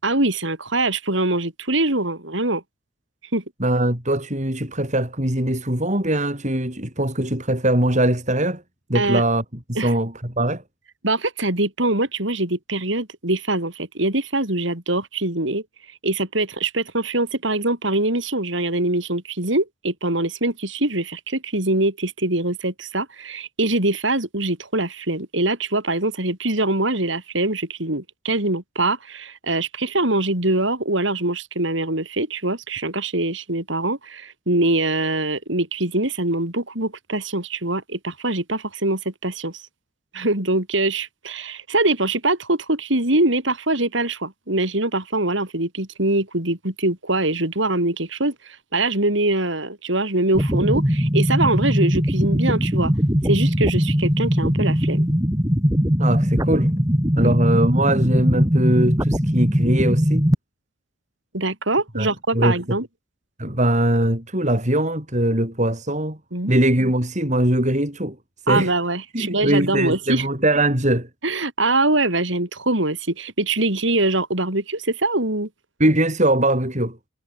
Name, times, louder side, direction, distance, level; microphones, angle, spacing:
voice 1, 0.0-2.6 3.3-3.4 8.9-9.2 9.7-9.9 11.0-39.7 40.1-52.9 53.2-55.1 57.2-57.4 61.3-62.9 66.3-66.9 68.5-70.3 71.2-75.5, right 2 dB, 65° right, 5.1 m, -23 dB
voice 2, 3.6-8.6 8.9-9.4 9.7-10.6 56.0-56.7 57.2-60.2 62.0-62.5 63.4-66.2 66.5-68.2 68.5-68.7 69.1-71.1 75.8-77.0, right 1 dB, 35° right, 7.5 m, -21 dB
sound 1, 50.3-60.3, equal, 15° right, 4.4 m, -20 dB
head